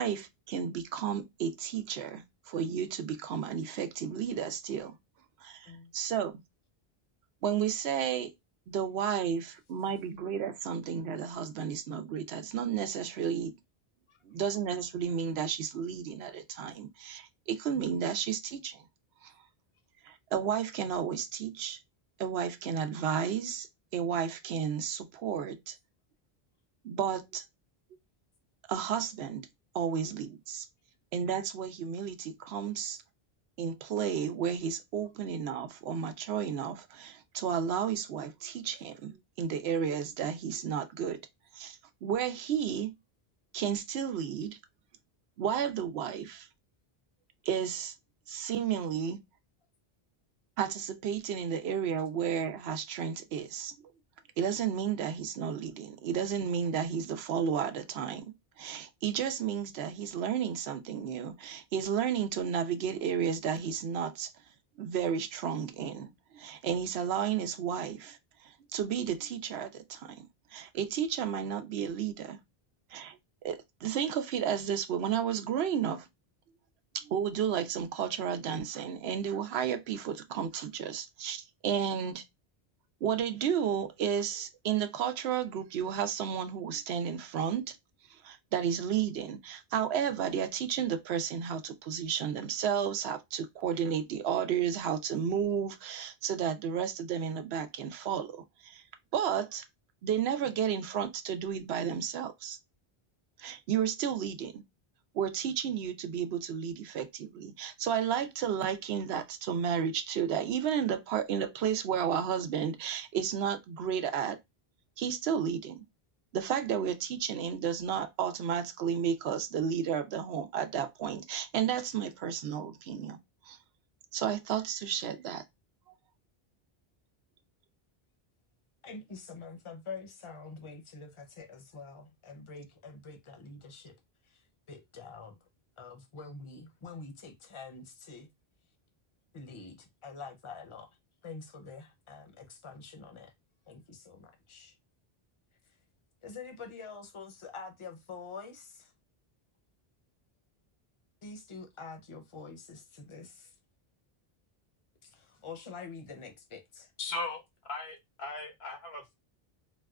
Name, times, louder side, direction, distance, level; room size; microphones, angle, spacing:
voice 1, 0.0-5.0 5.4-6.4 7.4-8.3 8.7-13.5 14.2-18.8 19.2-19.3 20.1-21.8 22.2-23.7 23.9-25.8 26.8-27.4 28.7-29.4 29.7-30.7 31.1-33.0 33.6-41.2 41.5-42.9 43.5-44.6 45.4-46.5 47.5-47.9 48.3-49.2 50.6-53.7 54.4-58.3 58.6-64.3 64.8-68.2 68.4-72.4 72.9-73.2 73.4-76.1 77.0-82.2 83.0-87.8 88.2-98.8 99.1-99.6 100.0-102.6 103.4-104.7 105.1-114.4 115.0-115.8 116.3-123.2 123.5-123.6 124.1-125.4, right 8 dB, 85° right, 0.8 m, -32 dB
voice 2, 128.8-134.0 134.3-134.4 134.7-135.4 135.8-138.3 139.3-140.9 141.2-143.3 143.7-144.7 146.2-148.9 151.2-153.5 155.0-156.8, left 4 dB, 35° left, 0.6 m, -46 dB
voice 3, 157.0-157.4 157.7-159.2, left 2 dB, 85° left, 1.2 m, -37 dB
4.1 x 2.2 x 2.3 m
omnidirectional pair, 1.0 m